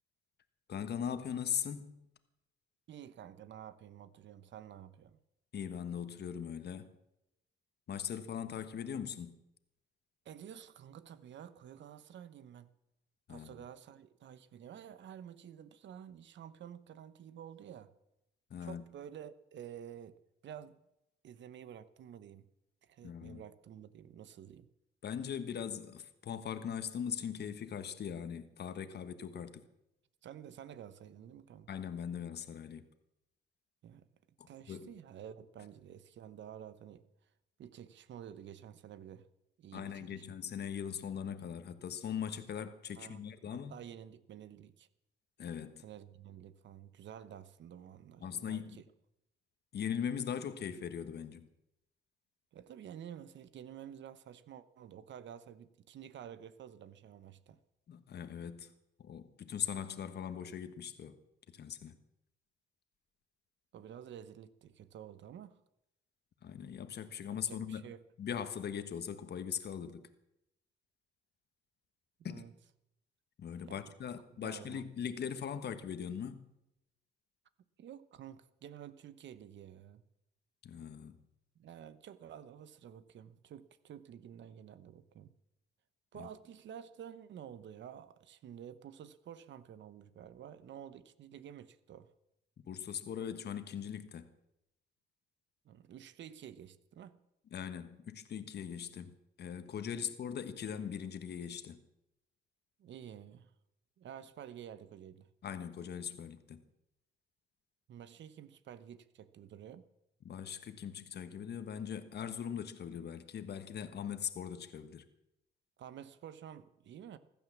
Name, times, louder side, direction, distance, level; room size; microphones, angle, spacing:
voice 1, 0.7-2.1 5.5-6.9 7.9-9.4 13.3-13.5 18.5-18.8 23.0-23.4 25.0-29.6 31.7-32.9 34.4-34.9 39.7-43.7 45.4-45.8 48.2-48.8 49.7-51.5 57.9-58.7 59.0-61.2 61.5-62.0 66.4-67.8 68.2-70.0 72.2-72.5 73.4-76.5 80.6-81.2 86.2-86.3 92.6-94.3 97.5-101.8 105.4-106.6 110.2-115.0, left 8 dB, 55° left, 1.4 m, -40 dB
voice 2, 2.9-5.2 10.2-12.7 13.3-17.9 18.6-20.2 20.4-20.8 21.2-22.5 22.8-24.7 30.2-31.7 33.8-34.1 34.5-37.0 37.6-39.3 39.6-40.2 43.0-43.2 43.5-44.9 45.8-48.8 52.5-57.6 63.7-65.6 67.5-68.0 72.2-72.5 73.6-73.8 74.3-74.9 77.8-80.0 81.5-85.3 86.1-92.1 95.6-97.2 102.8-103.5 104.0-105.3 107.9-109.9 115.8-117.2, right 9 dB, 65° right, 1.0 m, -50 dB
15.5 x 13.0 x 7.3 m
cardioid pair, 90°, 20 cm